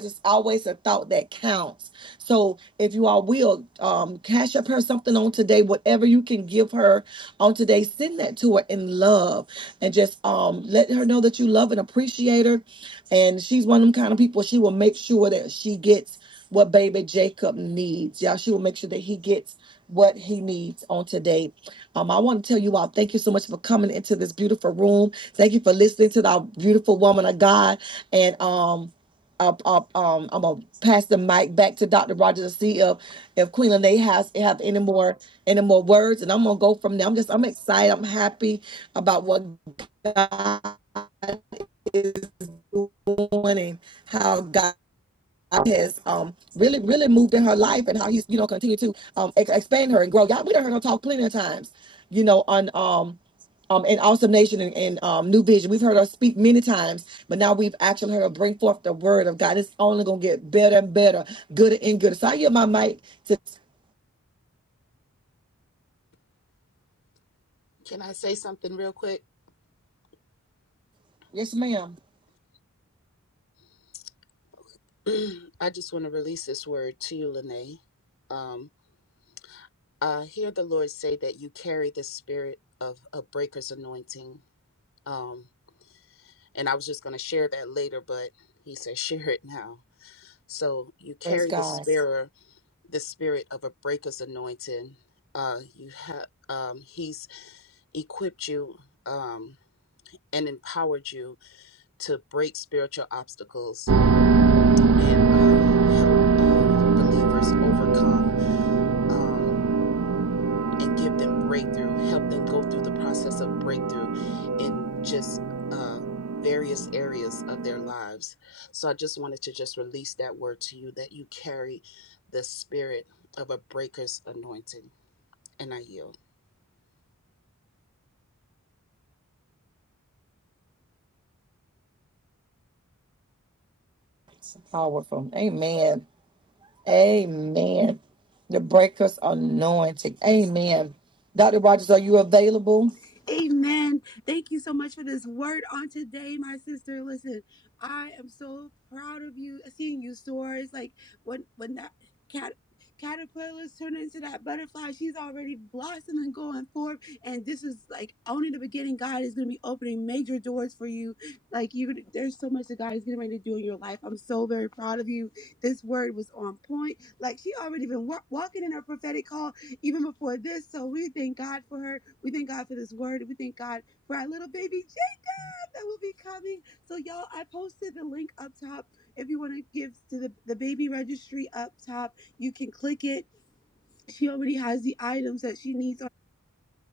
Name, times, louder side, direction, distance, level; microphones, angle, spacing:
voice 1, 0.0-1.7 2.0-16.0 16.5-19.4 19.9-28.9 29.4-35.2 35.5-39.6 40.0-41.4 41.9-43.8 44.1-44.7 45.5-51.7 52.1-53.1 53.7-63.0 63.3-63.4 71.3-71.9 91.2-91.8 134.7-136.0 136.9-138.0 138.5-140.9 141.4-142.9, right 2 dB, 20° right, 0.5 m, -20 dB
voice 2, 67.9-69.2 73.9-74.0 74.7-74.8 75.1-77.8 78.3-78.7 79.4-79.7 80.0-84.4 85.1-85.5 86.5-88.3 88.7-92.3 92.9-95.0 95.3-97.6 97.9-99.6 100.1-103.9 105.0-108.8 109.1-109.6 110.8-115.4 115.7-123.0 123.4-124.9 125.6-126.2, left 3 dB, 65° left, 3.6 m, -32 dB
sound 1, 103.9-117.9, right 4 dB, 80° right, 0.6 m, -21 dB
voice 3, 143.0-151.9 152.3-152.5 153.0-173.8 174.1-178.8 179.2-183.2 184.1-186.1, left 1 dB, 20° left, 1.1 m, -33 dB
head